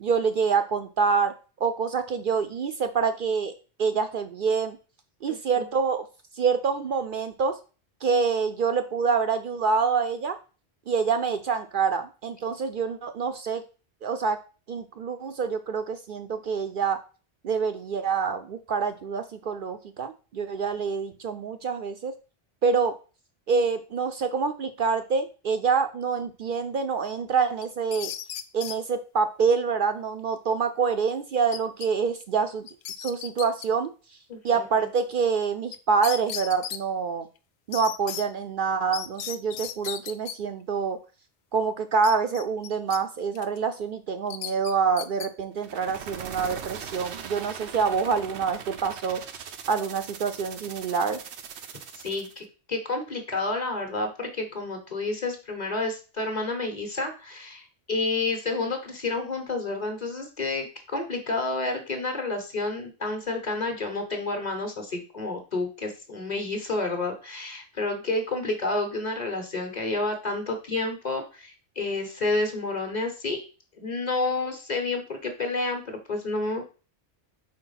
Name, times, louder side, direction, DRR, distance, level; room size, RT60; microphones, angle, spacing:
voice 1, 0.0-1.3 1.6-3.5 3.8-4.8 5.2-6.1 6.4-7.6 8.0-10.4 10.9-13.6 14.0-14.4 14.7-17.0 17.4-22.1 22.6-22.9 23.5-28.1 28.5-32.7 33.0-33.9 34.4-37.3 37.7-41.0 41.5-49.2 49.7-51.2, right 5 dB, 60° right, 8 dB, 0.7 m, -26 dB
voice 2, 5.3-5.6 34.3-34.9 51.9-73.4 73.8-75.8 76.1-76.6, left 3 dB, 40° left, 4 dB, 1.5 m, -30 dB
sound 1, 27.6-28.8 31.5-31.9 32.2-32.3 32.7-33.7 35.7-35.8 36.0-36.8 37.7-38.2 38.9-40.4 42.0-43.0 43.4-43.6 44.3-45.3, left 10 dB, 75° left, 0.8 m, -36 dB
sound 2, 45.6-52.4, right 7 dB, 90° right, 1.0 m, -40 dB
4.7 x 4.4 x 5.7 m, 0.35 s
omnidirectional pair, 1.1 m